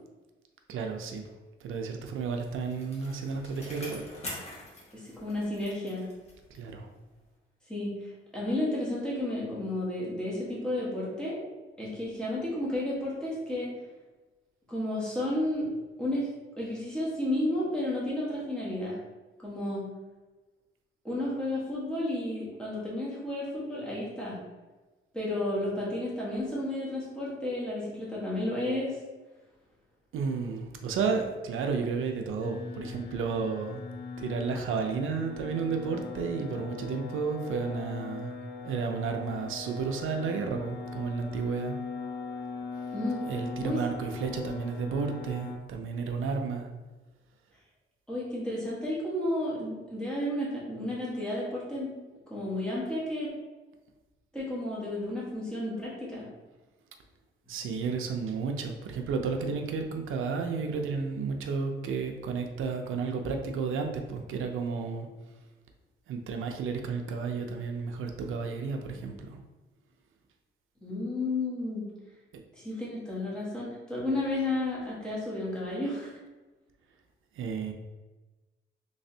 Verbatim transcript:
Claro, sí. Pero de cierta forma igual están haciendo una estrategia global. Es como una sinergia. Claro. Sí. A mí lo interesante que me, como de, de ese tipo de deporte es que generalmente como que hay deportes que como son un ejercicio en sí mismo, pero no tiene otra finalidad. Como uno juega fútbol y cuando terminas de jugar fútbol, ahí está. Pero los patines también son un medio de transporte, la bicicleta también lo es. Mm, o sea, claro, yo creo que hay de todo. Por ejemplo, tirar la jabalina también es un deporte y por mucho tiempo fue una, era un arma súper usada en la guerra, como en la antigüedad. Mm. El tiro con arco y flecha también es deporte, también era un arma. Oye, qué interesante, hay como, debe haber una, una cantidad de deportes como muy amplia que te como de una función práctica. Sí, yo creo que son muchos. Por ejemplo, todo lo que tienen que ver con caballos, yo creo que tienen mucho que conecta con algo práctico de antes, porque era como, entre más ágil eres con el caballo, también mejor es tu caballería, por ejemplo. Mm, sí, tienes toda la razón. ¿Tú alguna vez has, te has subido a un caballo? Eh,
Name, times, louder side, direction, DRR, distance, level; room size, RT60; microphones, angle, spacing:
voice 1, 0.7-1.3 1.6-4.2 6.5-6.9 30.1-33.8 34.2-38.3 38.6-41.8 43.2-46.7 57.5-65.1 66.1-69.4 77.4-77.7, right 5 dB, 75° right, 4 dB, 0.5 m, -32 dB
Bicycle, 1.9-6.8 7.2-7.3, left 1 dB, 30° left, 1.0 m, -45 dB
voice 2, 4.9-6.0 7.7-11.4 11.8-13.7 14.7-15.7 16.0-16.3 16.6-19.0 19.4-19.8 21.0-24.4 25.1-29.0 42.9-43.2 43.6-43.8 48.1-51.9 52.3-53.3 54.3-56.3 70.8-71.9 72.6-76.2, left 1 dB, 5° left, -7 dB, 1.3 m, -32 dB
sound 1, 32.4-45.6, left 4 dB, 60° left, 0.5 m, -41 dB
3.3 x 3.1 x 2.7 m, 1.2 s
cardioid pair, 125°, 21 cm